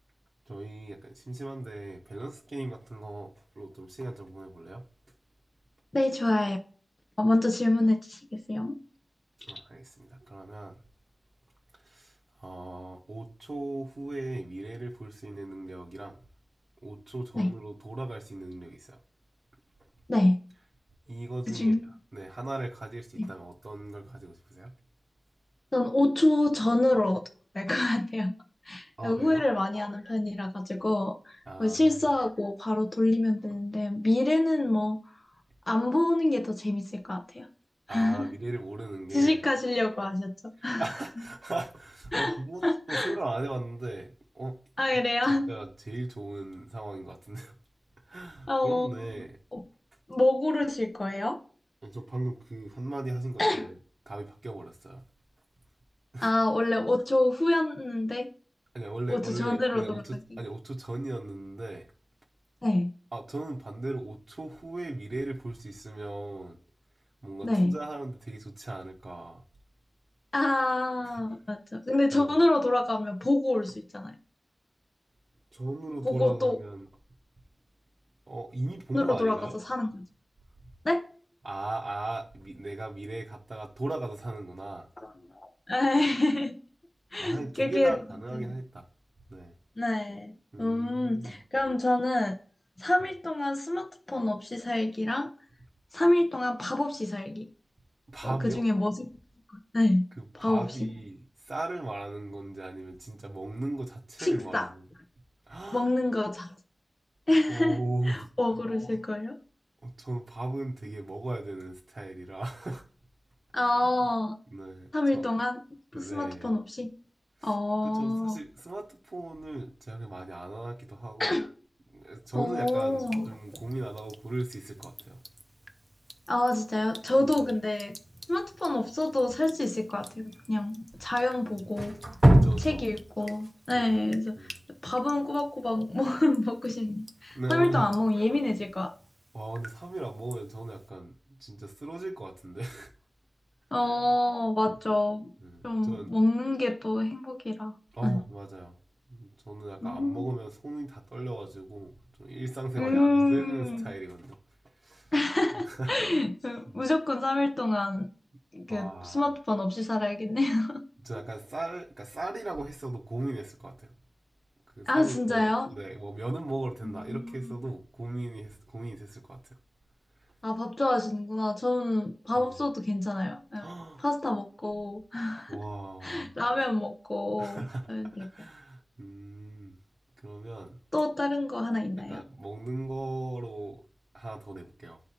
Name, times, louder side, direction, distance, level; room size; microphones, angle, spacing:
voice 1, 0.5-4.8 9.5-10.8 11.8-16.2 16.8-19.0 21.1-21.7 22.1-24.7 29.0-29.4 31.5-32.0 37.9-39.4 40.6-42.6 42.9-44.1 44.3-44.6 45.3-47.6 48.1-49.4 51.8-53.7 54.1-55.0 56.1-56.3 58.7-61.9 63.1-66.6 67.2-69.4 72.2-72.3 75.5-76.9 78.3-79.6 81.4-84.9 87.2-88.9 89.3-89.5 90.5-91.3 98.1-98.6 100.4-104.7 105.5-105.8 107.5-108.3 109.8-112.8 113.8-113.9 114.5-115.2 115.9-116.5 117.4-117.5 117.8-121.3 121.9-125.2 127.3-127.4 132.3-132.8 133.7-133.9 134.4-134.5 137.3-137.9 139.3-141.1 141.4-142.9 143.8-144.0 145.4-146.1 147.9-148.8 149.1-151.9 152.2-154.4 154.8-155.1 155.6-155.9 158.7-159.2 161.0-163.9 164.8-169.6 170.2-170.3 172.4-172.5 173.6-174.0 175.5-176.3 177.4-177.9 178.2-179.8 180.2-180.8 182.1-183.8 184.1-185.0, right 2 dB, 65° right, 0.7 m, -37 dB
voice 2, 5.9-6.6 7.2-8.8 17.3-17.5 20.1-20.4 21.5-21.8 23.2-23.3 25.7-27.2 27.5-28.3 28.7-35.0 35.7-37.5 37.9-38.3 39.1-40.3 40.6-40.8 42.1-42.4 42.6-43.2 44.8-45.5 48.5-49.1 49.5-49.6 50.1-51.4 53.4-53.7 56.2-58.3 59.1-60.4 62.6-62.9 67.4-67.8 70.3-74.2 76.0-76.6 78.9-80.0 80.8-81.1 85.0-86.5 87.1-88.0 89.8-92.4 92.8-95.3 95.9-97.5 98.2-99.1 99.7-100.1 100.3-100.9 104.2-104.7 105.7-106.6 107.3-107.8 108.1-109.4 113.5-114.4 114.9-115.6 115.9-116.9 117.4-118.4 121.2-121.5 122.3-123.3 126.3-128.0 128.3-132.0 132.6-134.5 134.8-138.9 143.7-145.3 145.6-147.8 148.0-148.2 149.8-150.3 152.8-153.9 155.1-158.1 158.5-160.8 164.9-165.7 167.1-167.6 170.4-173.7 174.0-175.6 176.0-177.6 177.9-178.3 180.9-182.2, left 1 dB, 40° left, 0.5 m, -27 dB
Drip, 122.6-140.9, right 1 dB, 25° right, 0.5 m, -33 dB
11.0 x 3.8 x 2.8 m
wide cardioid pair, 70°, 0 cm